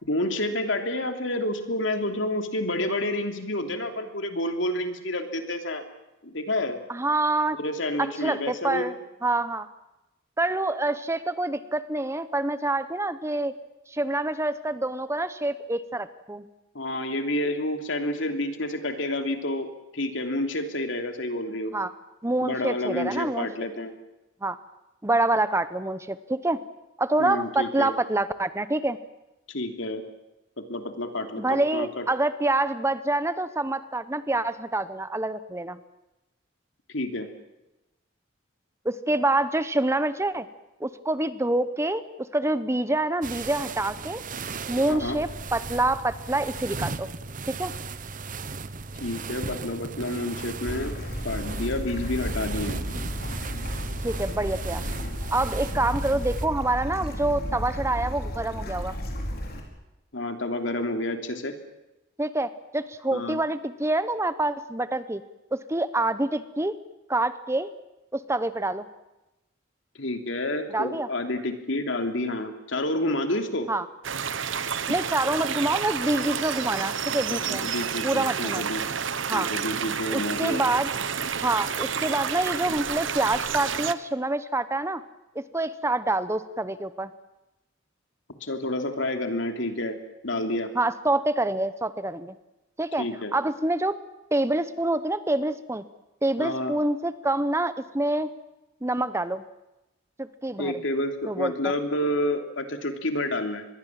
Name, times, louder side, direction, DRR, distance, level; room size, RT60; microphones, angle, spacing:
voice 1, 0.0-5.8 6.2-6.8 7.6-9.0 16.7-21.7 22.4-23.9 27.2-27.9 29.5-30.0 30.6-32.0 36.9-37.3 44.8-45.2 49.0-50.9 51.2-52.8 60.1-61.5 63.1-63.4 70.0-73.7 77.3-78.8 79.3-80.6 88.4-90.0 90.2-90.7 93.0-93.3 96.4-96.7 100.6-103.6, left 1 dB, 65° left, 6 dB, 3.0 m, -29 dB
voice 2, 6.9-7.6 8.0-8.9 9.2-9.7 10.4-13.5 13.9-16.4 21.7-21.9 22.2-23.5 24.4-24.6 25.0-26.6 27.0-29.0 31.4-35.8 38.8-40.5 40.8-44.2 44.7-47.1 47.5-47.7 54.0-54.8 55.3-58.9 62.2-65.2 65.5-66.8 67.1-67.7 68.1-68.9 70.7-71.1 73.7-73.8 74.9-77.7 78.0-78.7 79.3-79.5 80.1-80.9 81.4-85.0 85.3-87.1 90.7-92.3 92.8-93.1 93.3-94.0 94.3-95.8 96.2-98.3 98.8-99.4 100.2-100.7 101.3-101.5, right 2 dB, 15° right, 13 dB, 0.8 m, -26 dB
sound 1, 43.2-56.5, right 4 dB, 40° right, 0.9 m, -37 dB
Bird / Stream, 50.7-59.6, equal, 50° left, 4.9 m, -33 dB
sound 2, 74.0-83.9, right 7 dB, 70° right, 1.1 m, -30 dB
25.5 x 21.5 x 7.5 m, 0.97 s
head